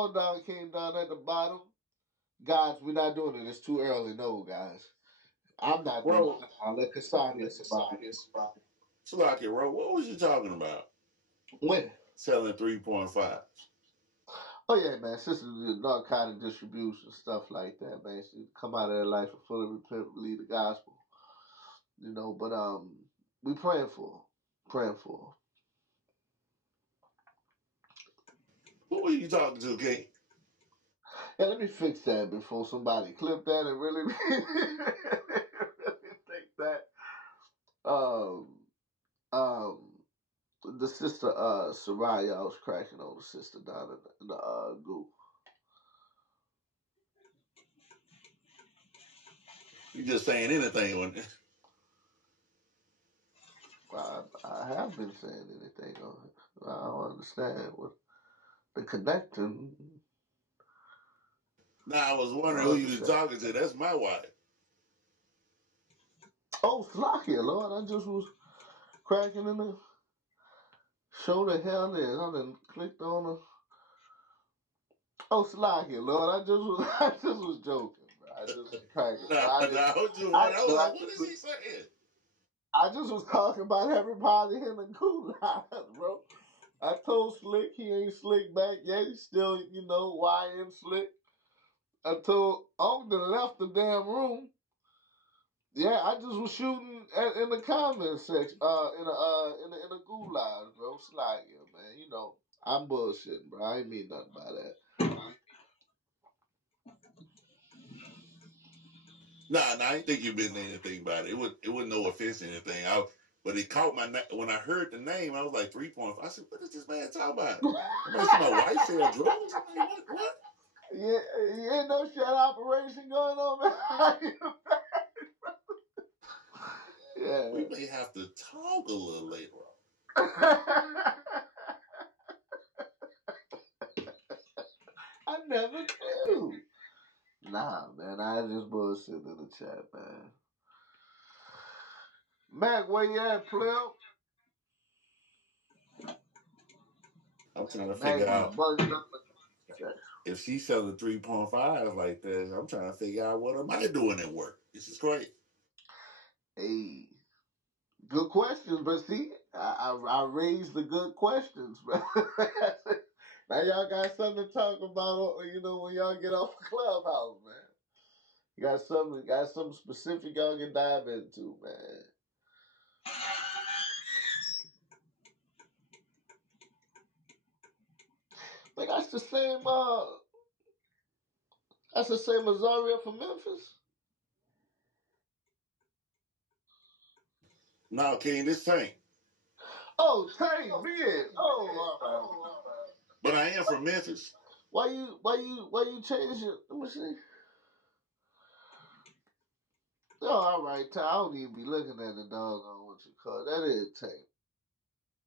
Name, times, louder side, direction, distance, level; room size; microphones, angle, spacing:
voice 1, 0.0-1.6 2.4-4.9 5.6-6.3 6.6-7.9 11.6-11.9 14.3-20.8 21.5-23.0 23.4-24.2 24.7-25.3 31.0-37.3 37.8-38.5 39.3-39.8 40.6-45.0 53.9-56.3 56.6-57.9 58.7-60.0 60.8-60.9 62.5-63.1 66.5-68.7 69.1-69.8 71.1-73.4 75.3-77.9 78.2-78.7 78.9-79.8 80.3-80.9 81.2-81.3 82.7-86.2 86.8-91.1 92.0-94.5 95.7-102.3 102.6-104.7 117.6-119.3 119.8-119.9 120.8-125.5 126.5-127.7 130.1-132.0 133.3-133.6 134.0-134.1 134.6-134.7 135.0-136.6 137.4-140.2 141.3-142.1 142.5-143.9 147.9-149.0 149.8-150.2 155.9-156.2 156.6-157.0 158.1-167.6 168.6-172.0 178.3-180.2 181.9-183.7 189.6-192.3 194.7-197.2 198.7-198.8 200.2-202.9 203.2-204.3, right 1 dB, 15° right, 1.7 m, -32 dB
voice 2, 6.0-6.8 7.6-8.5 9.1-10.8 11.7-11.8 12.2-13.4 28.9-30.0 49.9-51.3 61.9-64.3 78.4-78.8 79.2-81.8 109.5-113.0 113.4-117.6 118.1-120.3 126.2-126.4 127.0-127.2 127.5-129.7 147.5-148.5 149.7-149.8 150.2-155.3 187.9-188.9 190.7-190.8 191.7-192.9 193.2-194.3, equal, 40° right, 1.5 m, -31 dB
voice 3, 105.0-105.3 107.9-108.0 146.0-146.1 148.8-148.9 173.1-174.6, left 2 dB, 30° left, 1.4 m, -33 dB
4.0 x 3.4 x 2.8 m
head